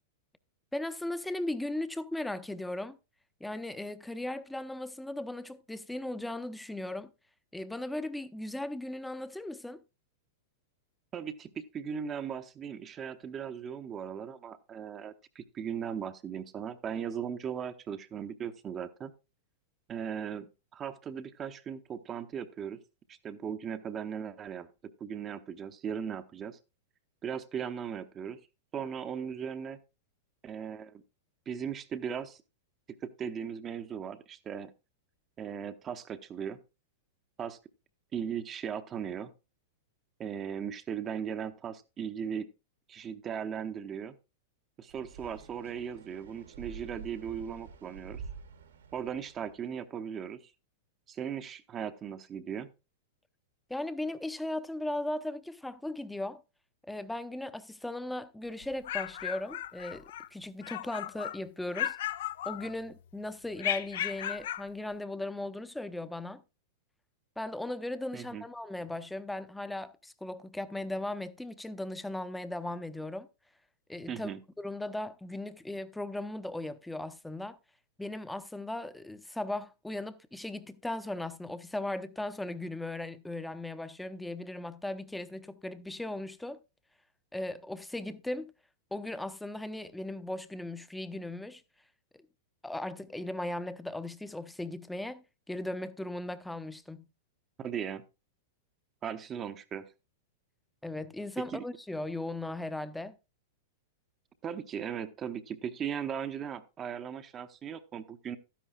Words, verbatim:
Ben aslında senin bir gününü çok merak ediyorum. Yani e, kariyer planlamasında da bana çok desteğin olacağını düşünüyorum. E, bana böyle bir güzel bir gününü anlatır mısın? Tabii tipik bir günümden bahsedeyim. İş hayatı biraz yoğun bu aralar ama e, tipik bir günden bahsedeyim sana. Ben yazılımcı olarak çalışıyorum biliyorsun zaten. E, Haftada birkaç gün toplantı yapıyoruz. İşte bugüne kadar neler yaptık, bugün ne yapacağız, yarın ne yapacağız. Biraz planlama yapıyoruz. Sonra onun üzerine e, bizim işte biraz ticket dediğimiz mevzu var. İşte e, task açılıyor. Task ilgili kişiye atanıyor. E, Müşteriden gelen task ilgili kişi değerlendiriliyor. Bir sorusu varsa oraya yazıyor. Bunun için de Jira diye bir uygulama kullanıyoruz. Oradan iş takibini yapabiliyoruz. Senin iş hayatın nasıl gidiyor? Yani benim iş hayatım biraz daha tabii ki farklı gidiyor. E, ben güne asistanımla görüşerek başlıyorum. E, küçük bir toplantı yapıyoruz. O günün nasıl ilerleyeceğini, hangi randevularım olduğunu söylüyor bana. Ben de ona göre Hı hı. danışanlarımı almaya başlıyorum. Ben hala psikologluk yapmaya devam ettiğim için danışan almaya devam ediyorum. Hı E, tabii hı. bu durumda da günlük e, programımı da o yapıyor aslında. Benim aslında e, sabah uyanıp işe gittikten sonra aslında ofise vardıktan sonra günümü öğren- öğrenmeye başlıyorum diyebilirim. Hatta bir keresinde çok garip bir şey olmuştu. E, ofise gittim. O gün aslında hani benim boş günümmüş, free günümmüş. E, Artık elim ayağım ne kadar alıştıysa ofise gitmeye geri dönmek durumunda kalmıştım. Hadi ya. Halsiz olmuş biraz. Evet, insan Peki alışıyor yoğunluğa herhalde. tabii ki evet tabii ki. Peki yani daha önceden ayarlama şansın yok mu? Bugün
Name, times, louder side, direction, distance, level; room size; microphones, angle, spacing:
voice 1, 0.7-3.0 3.4-7.1 7.5-9.8 53.7-56.4 56.8-62.0 62.5-66.4 67.4-73.3 73.9-74.3 74.6-77.6 78.0-86.6 87.3-88.5 88.9-91.6 92.6-97.0 100.8-103.1, left 1 dB, 5° left, 0.7 m, -37 dB
voice 2, 11.1-19.1 19.9-22.8 23.1-26.6 27.2-28.4 28.7-29.8 30.4-31.0 31.5-32.4 33.0-34.7 35.4-36.6 37.4-37.6 38.1-39.3 40.2-42.5 42.9-44.2 44.8-48.2 48.9-50.5 51.1-52.7 68.1-68.5 74.1-74.4 97.6-98.0 99.0-99.9 101.5-101.7 104.4-108.4, right 8 dB, 25° right, 0.7 m, -38 dB
main door, 44.9-49.8, right 6 dB, 75° right, 1.6 m, -48 dB
African Grey parrot imitating a dog, 58.6-60.3 60.6-61.4 61.7-63.0 63.6-64.7, left 11 dB, 60° left, 0.5 m, -35 dB
12.5 x 10.0 x 2.3 m
figure-of-eight pair, 100°, 0 cm